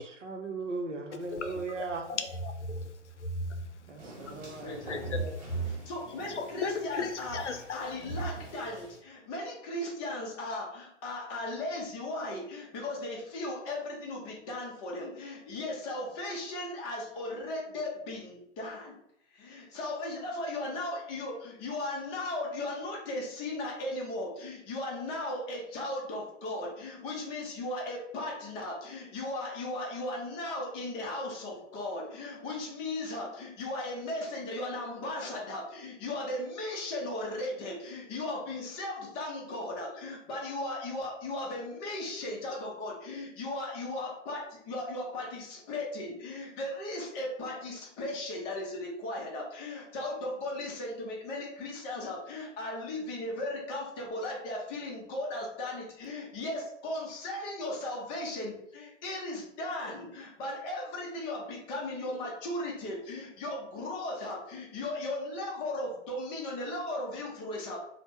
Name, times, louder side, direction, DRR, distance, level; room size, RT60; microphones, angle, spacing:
voice 1, 0.0-2.1 3.9-4.8, right 3 dB, 80° right, 4 dB, 0.7 m, -37 dB
voice 2, 1.3-5.9 6.3-7.9, left 1 dB, 70° left, 7 dB, 0.6 m, -36 dB
sound 1, 4.0-9.0, right 2 dB, 40° right, 1.2 m, -48 dB
voice 3, 4.6-5.1 5.7-7.4 7.7-19.0 19.3-67.8, left 1 dB, 15° left, -2 dB, 0.5 m, -37 dB
3.0 x 2.1 x 3.3 m, 0.74 s
figure-of-eight pair, 115°, 36 cm